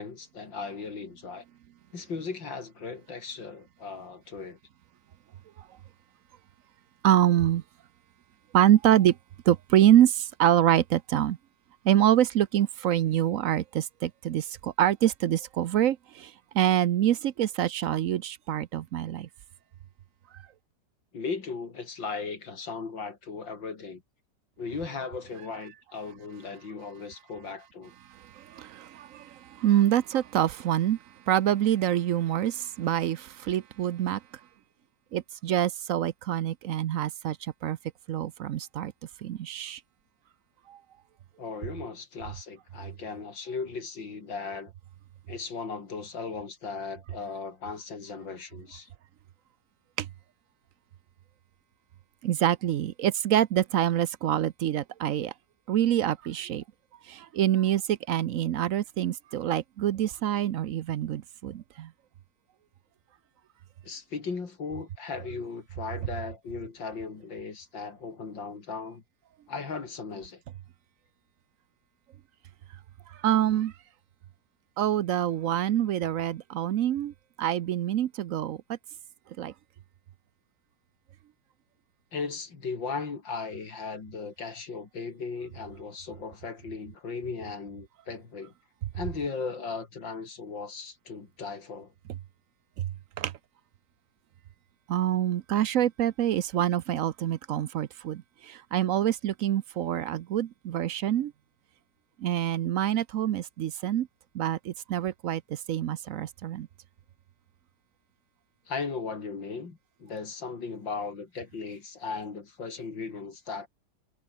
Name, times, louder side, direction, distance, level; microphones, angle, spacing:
voice 1, 0.0-1.4 1.9-4.6 21.1-24.0 24.6-27.9 41.4-44.7 45.3-48.9 63.8-69.0 69.5-70.4 82.1-88.5 88.9-91.9 108.7-113.7, left 4 dB, 85° left, 4.0 m, -37 dB
voice 2, 7.0-7.6 8.5-9.2 9.5-11.4 11.8-19.3 28.1-34.2 35.1-37.8 38.1-38.9 39.2-39.8 40.7-40.8 50.0-50.1 52.2-55.3 55.7-56.6 57.0-61.9 73.1-73.7 74.8-78.8 79.4-79.5 92.8-92.9 93.2-93.3 94.9-101.3 102.2-104.1 104.3-106.7, right 11 dB, 65° right, 0.9 m, -26 dB
omnidirectional pair, 2.0 m